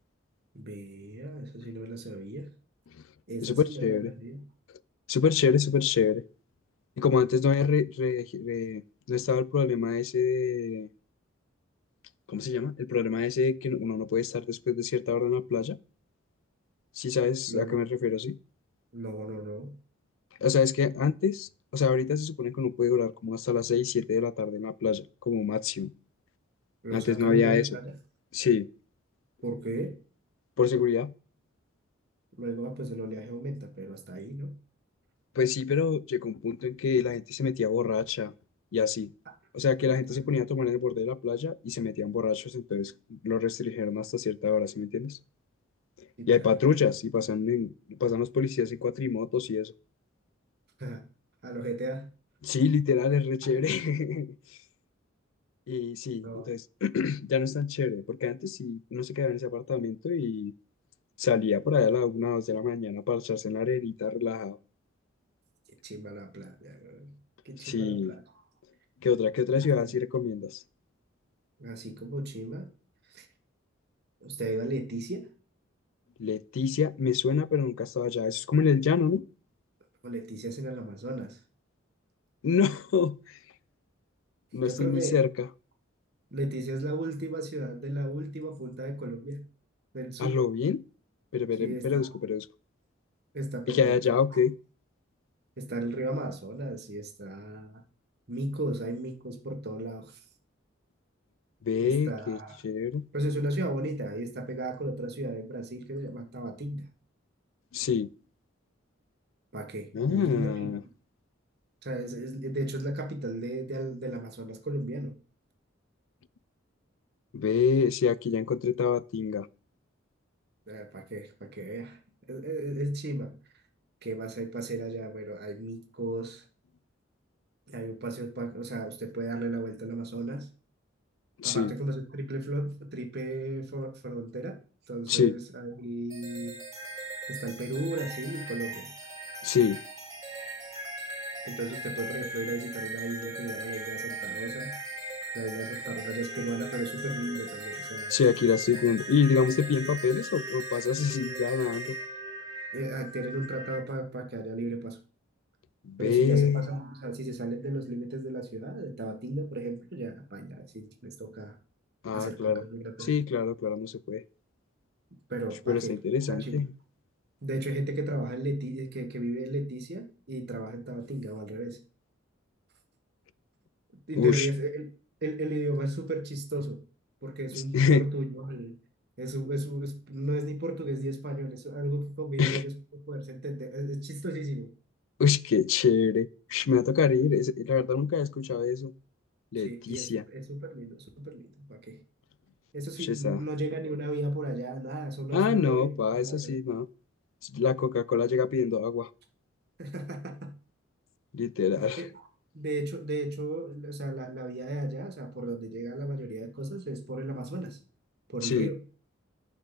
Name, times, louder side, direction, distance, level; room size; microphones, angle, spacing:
voice 1, 0.5-2.5 3.3-4.4 17.5-17.8 18.9-19.7 26.8-27.9 29.4-29.9 32.4-34.5 40.3-40.4 46.2-46.3 50.8-51.0 51.4-52.1 53.4-53.6 56.2-56.5 65.8-67.1 67.4-68.2 69.5-69.9 71.6-72.7 73.1-73.2 74.2-75.3 80.0-81.4 84.6-85.2 86.3-89.4 89.9-90.4 91.6-92.1 93.3-94.0 95.6-97.8 98.3-100.2 101.8-102.6 103.1-106.9 109.5-110.7 111.8-115.1 120.7-122.0 122.3-123.4 124.0-126.4 127.7-130.5 131.4-134.6 134.9-136.6 137.3-138.9 141.4-144.8 145.3-148.1 152.7-155.0 156.0-161.5 162.1-163.1 165.3-166.6 167.4-171.8 174.1-174.9 175.2-176.8 177.2-178.8 179.2-184.7 189.6-192.0 192.7-196.5 199.8-200.5 201.7-202.1 202.5-207.8 208.3-208.8, right 1 dB, 55° right, 1.5 m, -35 dB
voice 2, 3.4-4.1 5.1-6.2 7.0-8.8 9.1-10.9 12.3-15.8 17.0-18.4 20.4-25.9 26.9-27.7 28.3-28.7 30.6-31.1 35.4-38.3 38.7-39.1 39.5-45.2 46.3-49.7 52.4-54.4 55.7-60.5 61.2-64.6 67.6-68.1 69.0-70.6 76.2-79.3 82.4-83.2 84.5-85.5 90.2-90.8 91.3-92.5 93.7-94.5 101.7-102.4 102.6-103.1 107.7-108.1 109.9-110.8 117.3-119.5 131.4-131.7 135.1-135.3 139.4-139.8 148.1-152.0 155.8-156.7 162.0-162.6 163.1-164.2 165.7-166.7 174.2-174.5 177.5-178.1 182.4-182.6 185.2-188.9 189.5-190.2 193.1-193.4 195.3-196.9 197.4-199.1 201.3-202.0 208.4-208.7, left 6 dB, 80° left, 0.4 m, -26 dB
sound 1, 136.1-153.8, right 2 dB, 20° right, 2.4 m, -39 dB
10.0 x 5.8 x 3.9 m
head